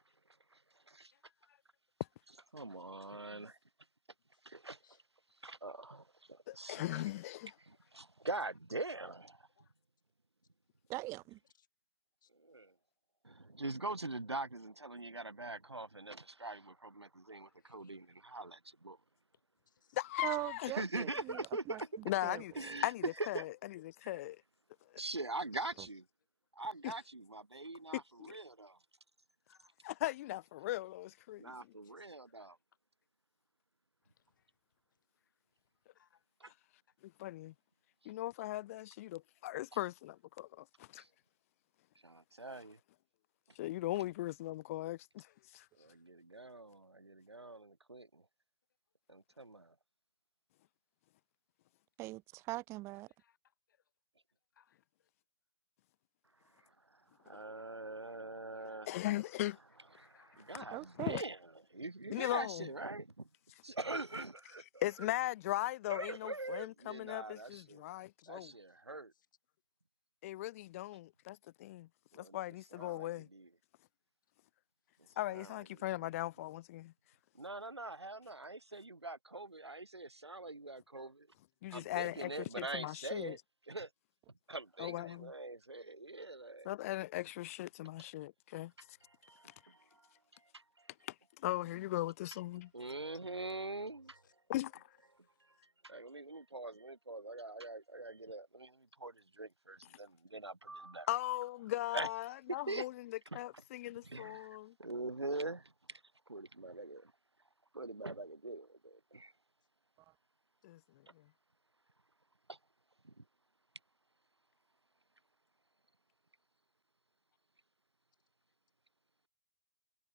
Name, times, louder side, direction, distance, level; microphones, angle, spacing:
voice 1, 1.1-1.6 4.8-5.0 6.7-6.8 7.8-8.0 9.6-9.7 11.6-11.7 12.2-12.3 17.5-17.9 19.7-20.0 29.5-29.7 31.8-32.1 32.4-32.5 35.9-36.5 53.2-53.4 54.6-54.8 57.3-57.7 58.6-58.8 60.0-60.5 67.3-67.4 68.2-68.6 94.2-94.3, left 9 dB, 50° left, 4.1 m, -71 dB
voice 2, 2.5-3.6 4.4-4.8 5.4-7.0 7.6-9.4 12.4-12.7 13.2-19.0 20.6-21.9 22.6-22.9 23.2-23.4 24.9-26.0 26.5-28.8 31.4-32.6 36.4-36.5 41.0-41.1 42.0-42.8 45.8-48.2 49.1-49.7 56.9-58.9 60.0-61.4 61.7-63.3 63.6-64.8 65.9-67.8 68.3-69.1 72.1-72.4 72.7-73.5 75.3-75.6 77.4-81.3 81.7-83.4 83.7-83.9 84.5-86.7 89.2-90.9 92.7-94.2 95.8-101.1 101.9-102.1 102.7-102.8 103.3-103.4 104.0-106.0 106.3-107.1 107.7-109.3 112.5-112.6 113.0-113.2, right 2 dB, 80° right, 3.3 m, -43 dB
voice 3, 6.5-7.5 19.9-20.7 22.0-22.5 22.8-24.4 26.8-26.9 27.9-28.4 29.8-31.5 37.0-37.5 38.0-41.0 43.5-45.6 58.9-59.6 60.5-60.6 61.0-61.2 62.1-62.7 64.8-68.5 70.2-71.9 72.1-73.3 75.1-76.9 81.6-83.4 84.8-85.3 86.6-89.0 91.0-92.7 94.5-94.9 101.1-104.7 110.6-110.8, left 16 dB, 35° left, 1.8 m, -39 dB
voice 4, 10.9-11.4 20.2-21.4 21.7-21.8 22.2-22.4 52.0-53.1 60.7-61.2, right 19 dB, 20° right, 1.2 m, -41 dB
figure-of-eight pair, 130°, 14 cm